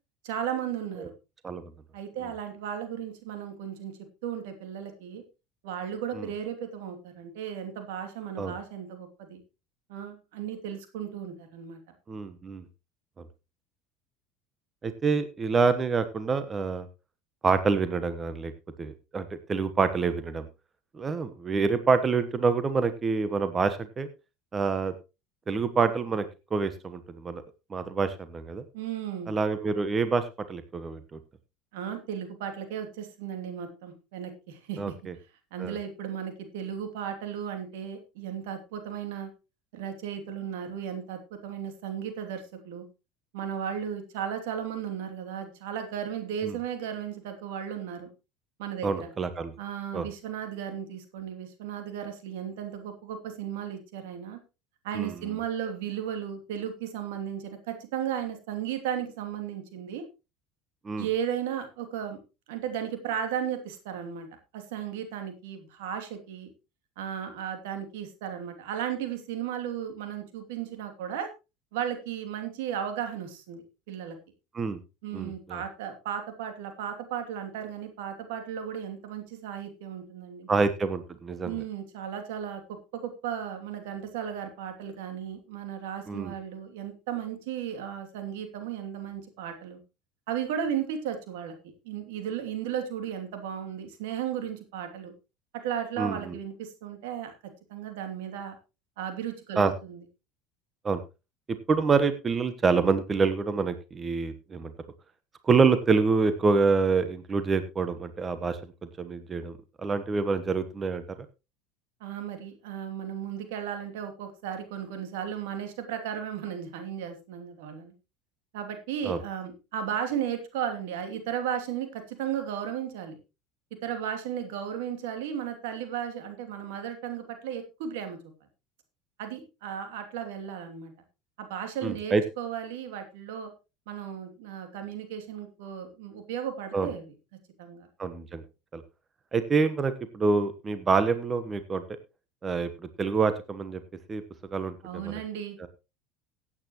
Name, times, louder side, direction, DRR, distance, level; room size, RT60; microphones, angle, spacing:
voice 1, 0.2-1.1 1.9-3.9 4.2-5.2 5.6-9.4 9.9-11.8 28.7-29.4 31.7-34.9 35.5-39.3 39.7-42.9 43.3-48.1 48.6-49.1 49.6-54.4 54.8-60.0 61.0-62.2 62.5-64.3 64.5-66.5 67.0-71.3 71.7-74.1 75.0-80.5 81.4-89.8 90.3-91.5 91.8-95.1 95.6-97.3 97.7-98.6 99.0-100.0 112.0-117.9 118.5-123.2 123.8-128.2 129.2-130.9 131.4-133.5 133.9-137.1 137.6-137.9 144.8-145.6, right 9 dB, 80° right, 6 dB, 2.8 m, -35 dB
voice 2, 12.1-12.6 14.8-16.9 17.4-18.5 18.8-20.5 21.0-24.1 24.5-24.9 25.5-26.3 26.5-27.4 27.7-28.6 29.3-31.0 34.8-35.1 35.6-35.7 46.4-46.6 48.8-49.5 49.9-50.1 54.9-55.1 60.8-61.1 74.5-74.8 75.1-75.6 80.5-81.6 86.1-86.3 96.0-96.3 99.6-99.7 100.8-101.0 101.7-104.7 105.4-111.0 119.0-119.2 131.8-132.2 136.7-136.9 138.0-138.4 138.7-138.8 139.3-141.8 142.4-142.7 143.0-143.8 144.1-144.2 144.5-145.1 145.6-145.7, right 4 dB, 25° right, 11 dB, 1.2 m, -26 dB
16.5 x 8.7 x 3.1 m, 0.28 s
supercardioid pair, 100°, 0 cm